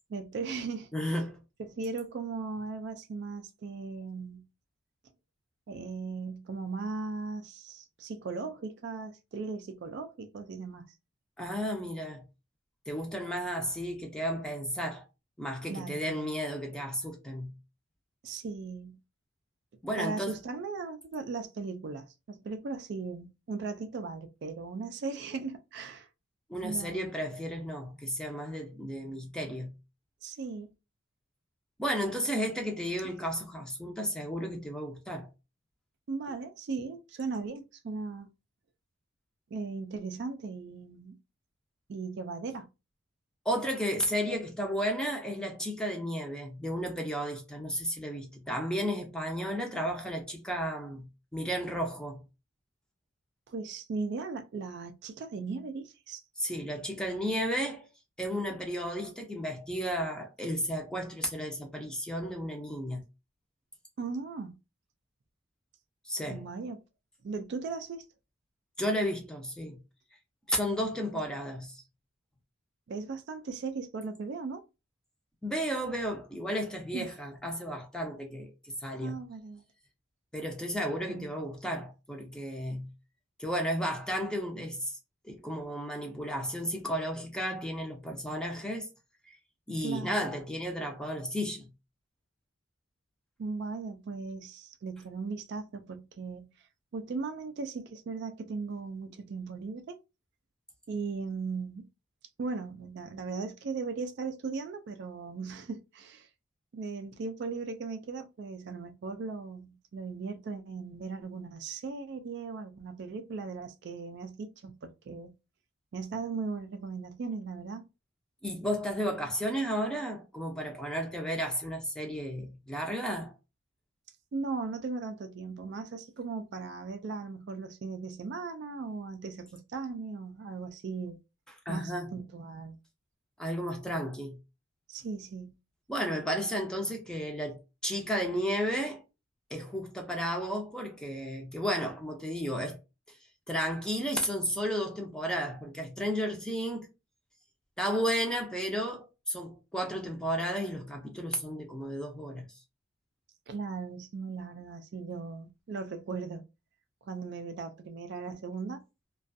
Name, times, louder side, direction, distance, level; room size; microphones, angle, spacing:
voice 1, 0.1-0.9 1.6-4.4 5.7-10.9 15.7-16.3 18.2-19.0 20.0-26.1 26.6-27.1 30.2-30.7 36.1-38.3 39.5-41.2 41.9-42.7 53.5-56.2 64.0-64.6 66.3-66.8 67.2-68.0 71.1-71.2 72.9-74.6 76.9-77.1 79.0-79.6 81.1-81.4 89.8-90.3 93.4-96.5 96.9-100.0 100.9-101.9 102.4-106.3 106.7-115.3 115.9-117.8 124.3-131.2 131.7-132.8 134.9-135.5 153.5-156.4 157.1-158.8, right 4 dB, 55° right, 0.3 m, -38 dB
voice 2, 0.9-1.4 11.4-12.2 12.9-15.0 15.4-17.6 19.8-20.3 26.5-29.8 31.8-35.3 43.5-52.2 56.4-57.9 58.2-63.0 66.1-66.4 68.8-69.8 70.5-71.8 75.4-78.5 78.8-79.2 80.3-82.9 83.4-85.0 85.2-88.9 89.3-89.4 89.7-91.7 118.4-123.3 131.7-132.1 133.4-134.4 135.9-139.0 139.5-142.8 143.5-146.9 147.8-152.5, equal, 5° left, 0.5 m, -33 dB
2.4 x 2.3 x 2.5 m
head